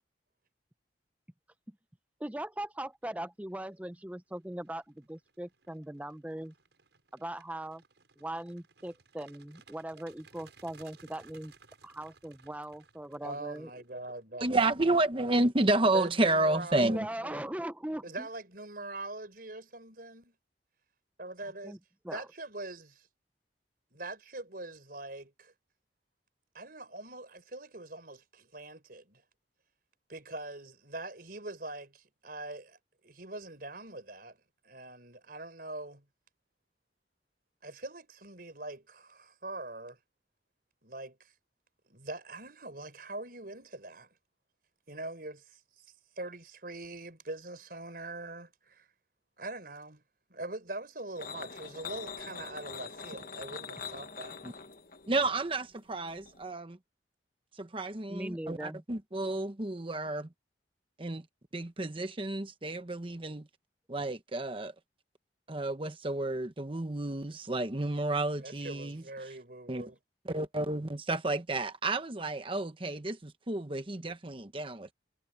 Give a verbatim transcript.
Did y'all catch how fed up he was when she was talking about the districts and the numbers? About how one, six, and whatever equals seven, so that means house of wealth or whatever. Oh my god. Yeah, he wasn't into the whole tarot thing. No. Is that like numerology or something? Is that what that is? So. That shit was, that shit was like, I don't know, almost, I feel like it was almost planted. Because that, he was like, I, he wasn't down with that. And I don't know, I feel like somebody like her, like that, I don't know, like, how are you into that? You know, you're thirty-three, business owner. I don't know. It was, that was a little much. It was a little kind of out of left field. I wouldn't have thought that. No, I'm not surprised. Um, surprisingly, a lot of people who are in big positions, they believe in, like, uh, uh, what's the word? The woo-woos, like numerology and, and stuff like that. I was like, oh, okay, this was cool, but he definitely ain't down with it.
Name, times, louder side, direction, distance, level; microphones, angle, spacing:
voice 1, 2.2-6.5 7.1-7.8 8.2-11.5 11.8-13.7 16.8-18.3 21.6-21.8 22.0-22.2 58.1-58.8, right 1 dB, 10° right, 0.5 m, -40 dB
sound 1, 3.4-3.7 4.1-14.2, right 5 dB, 75° right, 6.6 m, -60 dB
voice 2, 13.2-14.6 15.9-17.6 18.0-20.3 21.2-21.8 22.1-23.1 23.9-25.5 26.5-29.2 30.1-32.8 33.0-34.4 34.6-36.1 37.6-40.0 40.8-41.3 41.9-44.1 44.9-48.9 49.4-50.0 50.3-54.4 68.4-70.0, right 2 dB, 55° right, 4.9 m, -43 dB
voice 3, 14.4-17.1 54.4-54.5 55.1-56.8 57.5-60.3 61.0-61.2 61.5-63.5 63.9-64.7 65.5-69.0 69.7-69.8 70.2-74.9, right 2 dB, 30° right, 1.0 m, -31 dB
sound 2, 51.2-56.5, left 5 dB, 50° left, 1.6 m, -44 dB
head